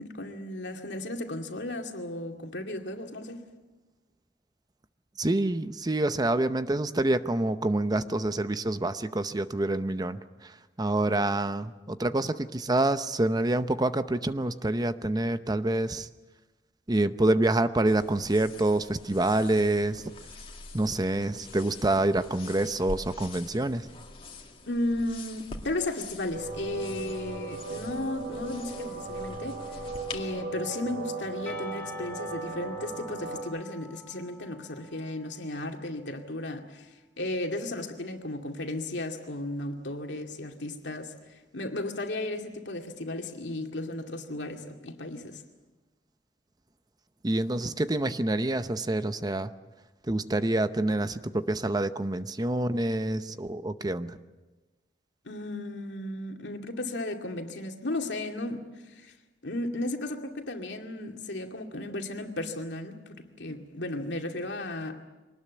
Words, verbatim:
con las generaciones de consolas o comprar videojuegos, no sé. Sí, sí, o sea, obviamente eso estaría como, como en gastos de servicios básicos si yo tuviera el millón. Ahora, otra cosa que quizás sonaría un poco a capricho, me gustaría tener tal vez y poder viajar para ir a conciertos, festivales, no sé, si te gusta ir a congresos o a convenciones. Mm, tal vez a festivales. Eh, no, no de música necesariamente, eh, pero sí me gustaría tener experiencias de diferentes tipos de festivales, en- especialmente en lo que se refiere, no sé, a arte, literatura, eh, de esos en los que tienen como conferencias con autores y artistas. Me, me gustaría ir a ese tipo de festivales e incluso en otros lugares y países. Y entonces, ¿qué te imaginarías hacer? O sea, ¿te gustaría tener así tu propia sala de convenciones o, o qué onda? Mm, mi propia sala de convenciones, no lo sé, no. Mm, En ese caso creo que también sería como que una inversión en personal, porque, bueno, me refiero a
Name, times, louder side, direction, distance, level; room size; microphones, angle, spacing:
voice 1, 0.0-3.5 24.6-29.6 30.1-36.9 37.2-45.4 55.2-59.1 59.4-65.0, left 1 dB, 80° left, 2.4 m, -35 dB
voice 2, 5.2-16.1 16.9-20.0 20.7-23.9 47.2-49.5 50.1-54.2, right 2 dB, 20° right, 0.7 m, -27 dB
sound 1, 17.9-30.2, left 3 dB, 30° left, 2.3 m, -45 dB
sound 2, 26.3-33.4, right 3 dB, 55° right, 4.8 m, -37 dB
Percussion / Church bell, 31.5-36.2, left 2 dB, 10° left, 3.9 m, -47 dB
24.0 x 19.5 x 8.4 m
head